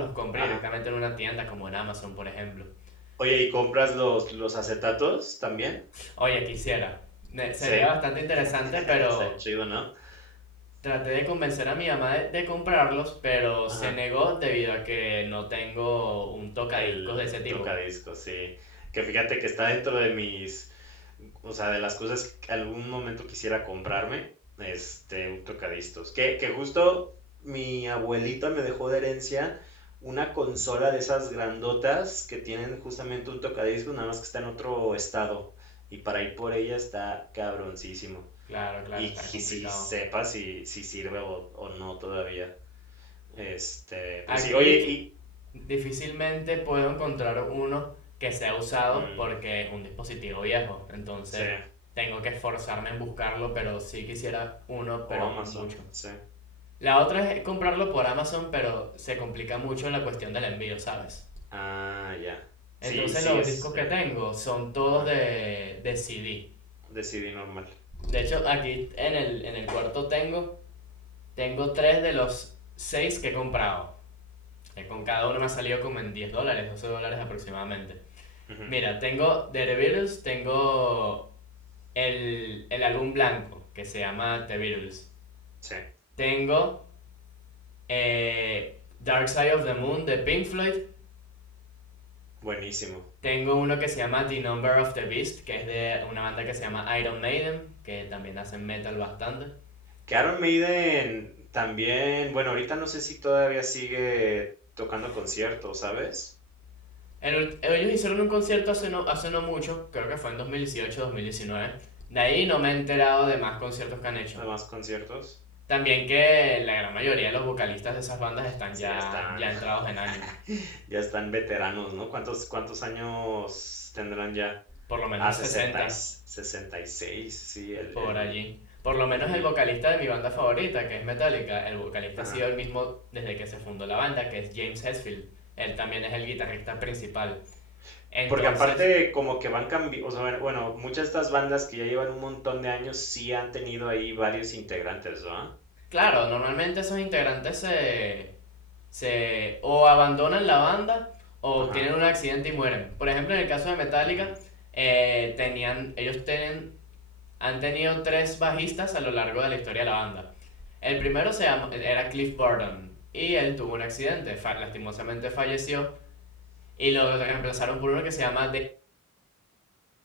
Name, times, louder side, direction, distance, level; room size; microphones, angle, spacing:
voice 1, 0.0-2.7 6.0-7.0 7.3-9.4 10.8-17.7 38.5-39.9 44.3-44.8 45.5-47.9 48.2-51.5 52.0-55.8 56.8-61.2 62.8-66.4 68.0-70.6 71.4-72.5 72.8-73.9 74.8-78.3 78.7-81.3 82.0-85.0 86.2-86.9 87.9-88.7 89.0-90.9 93.2-99.5 105.0-105.2 107.2-114.4 115.7-120.3 124.9-126.0 127.9-135.3 135.6-137.4 138.1-138.8 145.9-148.3 148.9-151.1 151.4-154.4 154.7-156.7 157.4-160.3 160.8-166.0 166.8-168.6, left 2 dB, 40° left, 5.2 m, -27 dB
voice 2, 3.2-5.8 7.6-7.8 9.2-10.3 13.7-13.9 16.7-22.2 22.5-24.2 24.6-27.0 27.4-35.7 36.0-38.2 38.9-42.5 43.4-45.0 48.9-49.3 51.3-51.6 55.1-55.7 55.9-56.2 61.5-62.4 62.8-63.9 65.0-65.1 66.9-67.6 78.5-78.7 85.6-85.8 92.4-93.0 100.1-101.3 101.5-104.4 104.8-106.3 114.4-115.3 118.8-119.6 120.1-124.5 125.2-126.1 126.4-128.4 129.2-129.4 132.2-132.4 137.8-138.0 138.3-145.5 151.7-151.8 154.0-154.3, right 1 dB, 15° right, 3.9 m, -30 dB
19.0 x 7.5 x 3.0 m
head